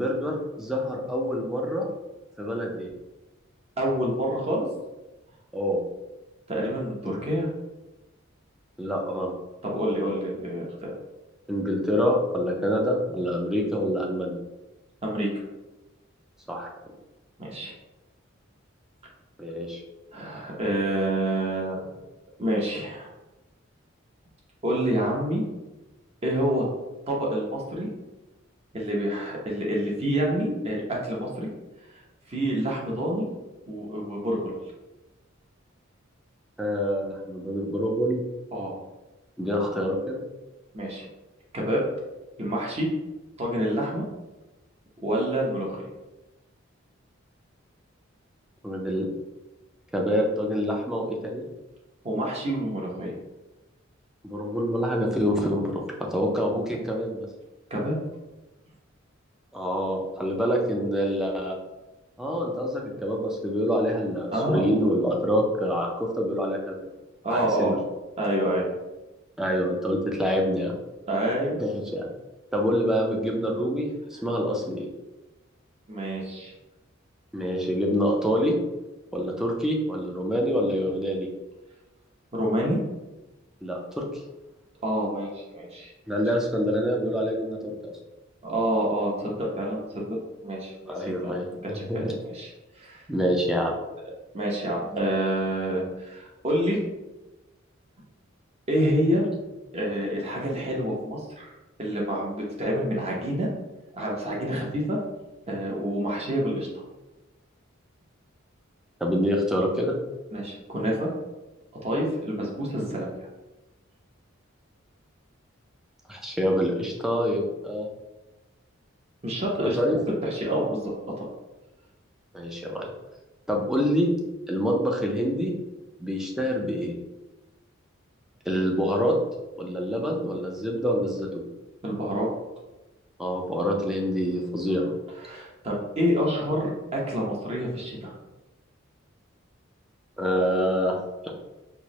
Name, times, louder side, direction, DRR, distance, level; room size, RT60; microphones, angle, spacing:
voice 1, 0.0-1.9 2.4-2.9 5.5-5.8 8.8-9.3 11.5-14.4 16.5-16.7 19.4-19.8 36.6-38.2 39.4-40.2 48.6-49.1 49.9-51.5 54.2-55.8 56.1-57.3 59.5-61.6 62.2-66.9 67.3-67.8 69.4-70.7 71.6-72.1 72.5-74.9 77.3-78.6 79.1-81.3 83.6-84.0 86.1-87.9 90.9-92.2 93.1-93.7 109.0-109.9 116.1-117.9 119.8-120.0 122.3-122.9 123.5-124.1 124.5-125.5 126.0-127.0 128.5-129.1 129.6-131.3 133.2-134.8 140.2-141.0 141.2-141.3, equal, ahead, 0 dB, 0.4 m, -26 dB
voice 2, 3.8-4.7 6.5-7.5 9.6-10.9 15.0-15.3 17.4-17.7 20.1-21.9 22.4-23.1 24.6-25.4 26.2-26.6 27.1-27.9 28.7-31.5 31.9-32.0 32.3-33.3 33.7-34.5 38.5-38.7 40.7-41.1 41.5-41.8 42.4-42.9 43.4-44.0 45.0-45.8 52.0-53.1 57.7-58.0 64.3-64.6 67.2-67.8 68.2-68.7 71.1-71.6 73.5-73.6 75.9-76.5 82.3-82.8 84.8-85.9 88.4-91.3 91.7-92.5 92.7-93.0 94.3-96.8 98.7-99.2 99.7-101.5 101.8-103.5 103.9-105.0 105.5-106.8 110.3-111.1 111.8-113.1 119.2-119.8 120.2-121.3 131.8-132.3 135.2-138.1, equal, 30° right, -3 dB, 0.8 m, -27 dB
4.5 x 2.0 x 2.9 m, 1.1 s
head